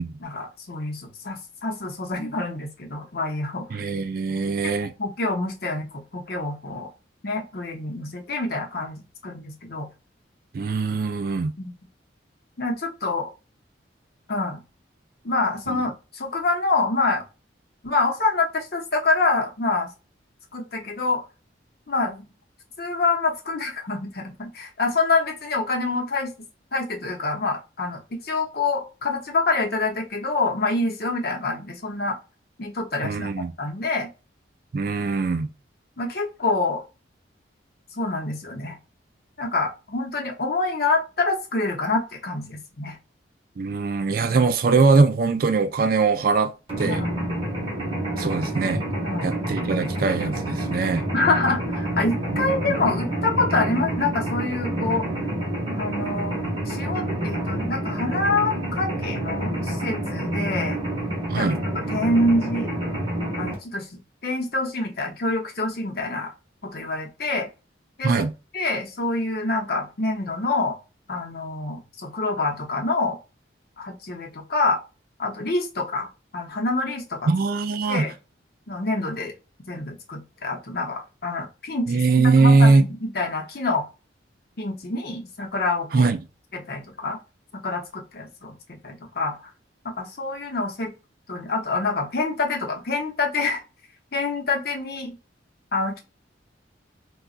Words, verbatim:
なんかそういうそ刺す、刺す素材があるんですけど、ワイヤーを。で、ええ苔を蒸したようにこう苔をこう、ね、上に乗せてみたいな感じで作るんですけど、うーん。うんだからちょっと、うん、まあ、その職場の、まあ、まあ、お世話になった人たちだから、まあ、作ったけど、まあ、普通はまあ作んないかなみたいな。あ、そんな別にお金も大して、大してというか、まあ、あの、一応こう、形ばかりはいただいたけど、まあいいですよみたいな感じで、そんなに取ったりうはしなかっん。たんで、うん。まあ結構、そうなんですよね。なんか、本当に思いがあったら作れるかなっていう感じですね。うん。いや、でもそれはでも本当にお金を払って、そうですね。やっていただきたいやつですね。あ、一回でも売ったことあります。なんかそういう、こう、あの、仕事、えっと、なんか花関係の施設で、なんかちはい。ょっと展示、あの、ちょっと出展してほしいみたいな、協力してほしいみたいなこと言われて、で、それはい。で、そういうなんか粘土の、あの、そう、クローバーとかの鉢植えとか、あとリースとか、あの花のリースとか作っあて、の粘土で全部作って、あとなんか、あの、ピンあ、チ、洗濯バサミええみたいな木のピンチに桜をこうはい。つけたりとか、桜作ったやつをつけたりとか、なんかそういうのをセットに、あとはなんかペン立てとか、ペン立て、ペン立てに、あの、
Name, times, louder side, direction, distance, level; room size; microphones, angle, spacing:
voice 1, 0.2-3.7 4.3-4.7 5.0-6.9 7.2-9.9 11.6-11.8 12.6-13.3 14.3-14.6 15.2-17.2 17.8-19.9 20.5-21.2 21.9-22.2 22.8-26.3 26.7-32.2 32.6-33.3 33.6-34.1 36.0-36.8 37.9-38.8 39.4-43.0 46.8-47.2 49.0-49.3 51.1-55.1 55.8-56.4 56.7-60.8 61.3-62.7 63.4-66.3 66.6-67.5 68.0-68.1 68.5-70.8 71.1-73.2 73.8-74.8 75.2-77.3 77.9-78.1 78.7-79.3 79.7-83.9 84.6-86.1 86.5-87.2 87.5-89.5 89.8-90.9 91.3-93.6 94.1-95.2 95.7-96.0, left 3 dB, 50° left, 0.8 m, -26 dB
voice 2, 3.7-4.9 10.5-11.5 15.7-15.8 33.0-33.5 34.7-35.5 43.6-46.5 46.8-47.0 48.2-48.8 49.2-51.0 52.3-52.8 61.3-61.6 68.0-68.3 77.3-78.1 81.9-82.9 85.9-86.2, right 4 dB, 50° right, 0.3 m, -21 dB
Mechanisms, 46.7-63.5, right 1 dB, 30° right, 1.2 m, -28 dB
4.0 x 2.3 x 2.4 m
head